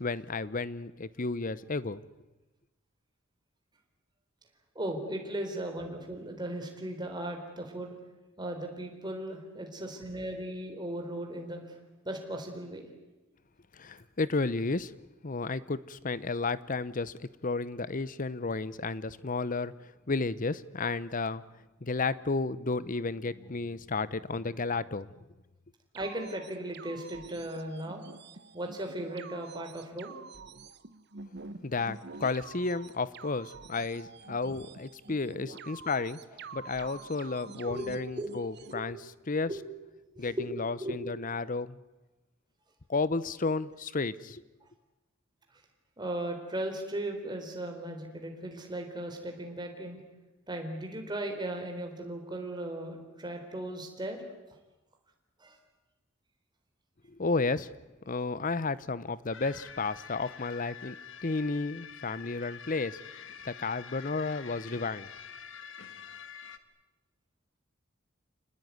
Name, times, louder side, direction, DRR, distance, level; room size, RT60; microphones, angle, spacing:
voice 1, 0.0-2.0 13.7-14.9 15.2-19.7 20.1-21.4 21.8-25.1 31.6-36.2 36.5-39.0 39.3-39.5 40.2-41.8 42.9-44.4 57.1-57.7 58.1-61.0 61.2-63.0 63.4-65.1, left 3 dB, 40° left, 18 dB, 0.8 m, -32 dB
voice 2, 4.7-7.9 8.4-11.8 12.0-12.9 25.9-28.0 28.5-30.2 37.7-38.3 38.6-38.9 39.4-39.6 40.2-41.0 45.5-45.6 46.0-50.0 50.5-54.2 55.4-55.6 64.2-64.3, right 1 dB, 20° right, 3 dB, 4.1 m, -37 dB
sound 1, 25.9-38.7, right 4 dB, 55° right, 1.1 m, -48 dB
sound 2, 59.3-66.6, left 7 dB, 65° left, 1.6 m, -47 dB
27.0 x 19.5 x 9.6 m, 1.1 s
head